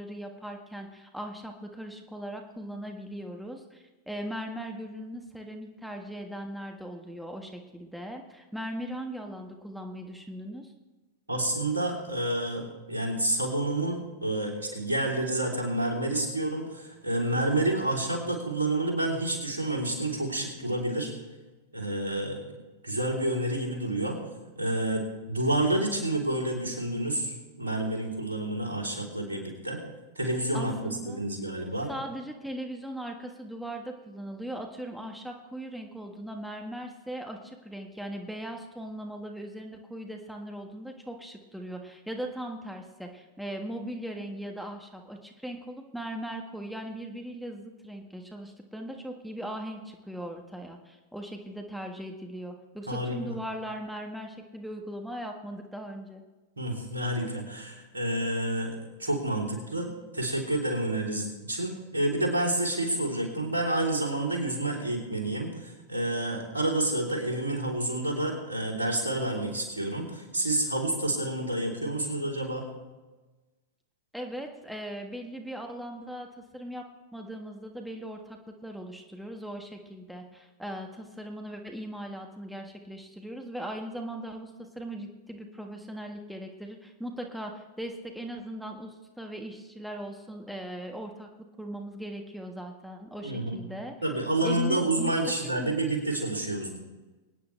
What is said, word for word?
yaparken ahşapla karışık olarak kullanabiliyoruz. E, mermer görünümlü seramik tercih edenler de oluyor o şekilde. Mermeri hangi alanda kullanmayı düşündünüz? Aslında e, yani salonumun e, işte yerleri zaten mermer istiyorum. E, mermerin ahşapla kullanımını ben hiç düşünmemiştim. Çok şık durabilir. E, güzel bir öneri gibi duruyor. E, duvarlar için mi böyle düşündünüz? Mermerin kullanımını ahşapla birlikte. Televizyon arkası Aslında dediniz galiba. sadece televizyon arkası duvarda kullanılıyor. Atıyorum ahşap koyu renk olduğunda mermerse açık renk yani beyaz tonlamalı ve üzerinde koyu desenler olduğunda çok şık duruyor. Ya da tam tersi e, mobilya rengi ya da ahşap açık renk olup mermer koyu yani birbiriyle zıt renkle çalıştıklarında çok iyi bir ahenk çıkıyor ortaya. O şekilde tercih ediliyor. Yoksa tüm Harika. duvarlar mermer şeklinde bir uygulama yapmadık daha önce. Hı, harika. Ee, çok mantıklı. Teşekkür ederim öneriniz için. Ee, bir de ben size şey soracaktım. Ben aynı zamanda yüzme eğitmeniyim. Ee, arada sırada evimin havuzunda da e, dersler vermek istiyorum. Siz havuz tasarımı da yapıyor musunuz acaba? Evet, e, belli bir alanda tasarım yapmadığımızda da belli ortaklıklar oluşturuyoruz. O şekilde e, tasarımını ve, ve imalatını gerçekleştiriyoruz ve aynı zamanda havuz tasarımı ciddi bir profesyonellik gerektirir. Mutlaka destek en azından usta ve işçiler olsun e, ortaklık kurmamız gerekiyor zaten o Hı hı. şekilde. Tabii alanında Eviniz uzman müstakil kişilerle mi? birlikte çalışıyoruz.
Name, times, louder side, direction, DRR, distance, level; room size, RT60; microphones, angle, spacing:
voice 1, 0.0-10.7 30.5-31.2 31.9-56.2 74.1-76.3 76.5-76.8 77.1-91.3 91.6-94.0 94.4-95.1 95.4-95.8, right 1 dB, ahead, 3 dB, 1.4 m, -39 dB
voice 2, 11.3-21.1 21.7-22.4 22.8-24.2 24.5-27.3 27.6-29.8 30.1-31.9 52.9-53.4 56.6-72.7 93.2-93.6 94.0-96.7, right 1 dB, 85° right, -1 dB, 3.3 m, -29 dB
24.5 x 9.5 x 3.3 m, 1.2 s
figure-of-eight pair, 95°, 0 cm